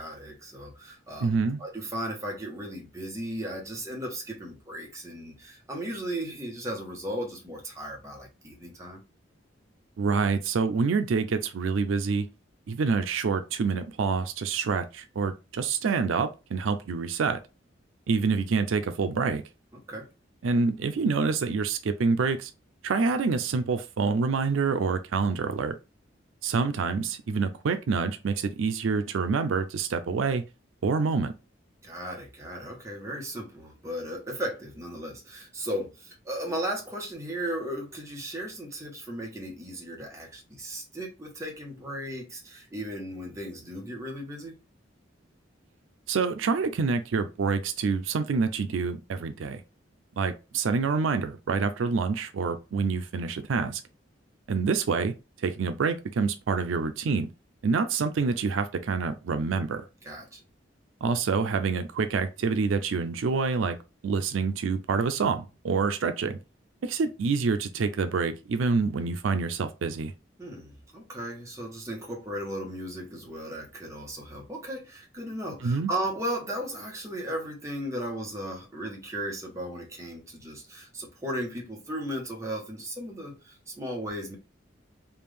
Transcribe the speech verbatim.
Got it. So, um, Mhm. I do find if I get really busy, I just end up skipping breaks, and I'm usually just as a result just more tired by like evening time. Right. So when your day gets really busy, even a short two minute pause to stretch or just stand up can help you reset, even if you can't take a full break. Okay. And if you notice that you're skipping breaks, try adding a simple phone reminder or a calendar alert. Sometimes, even a quick nudge makes it easier to remember to step away for a moment. Got it. Got it. Okay. Very simple, but uh, effective nonetheless. So, uh, my last question here: uh, could you share some tips for making it easier to actually stick with taking breaks, even when things do get really busy? So try to connect your breaks to something that you do every day, like setting a reminder right after lunch or when you finish a task. And this way, taking a break becomes part of your routine and not something that you have to kind of remember. Gotcha. Also, having a quick activity that you enjoy, like listening to part of a song or stretching, makes it easier to take the break even when you find yourself busy. Hmm. Okay, so just incorporate a little music as well. That could also help. Okay, good to know. Mhm. Uh, well, that was actually everything that I was uh, really curious about when it came to just supporting people through mental health and just some of the small ways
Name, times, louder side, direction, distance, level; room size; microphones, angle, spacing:
voice 1, 0.0-9.0 19.9-20.1 31.8-44.5 60.0-60.4 70.4-84.4, right 1 dB, 15° right, 1.1 m, -36 dB
voice 2, 1.2-1.6 10.0-12.3 12.7-17.4 18.1-19.4 20.4-22.5 22.8-25.8 26.4-30.4 30.8-31.3 46.1-49.6 50.2-53.8 54.5-55.1 55.4-57.3 57.6-59.9 61.0-63.8 64.0-66.4 66.8-70.1 75.6-75.9, right 4 dB, 85° right, 0.4 m, -27 dB
3.4 x 2.6 x 3.4 m
head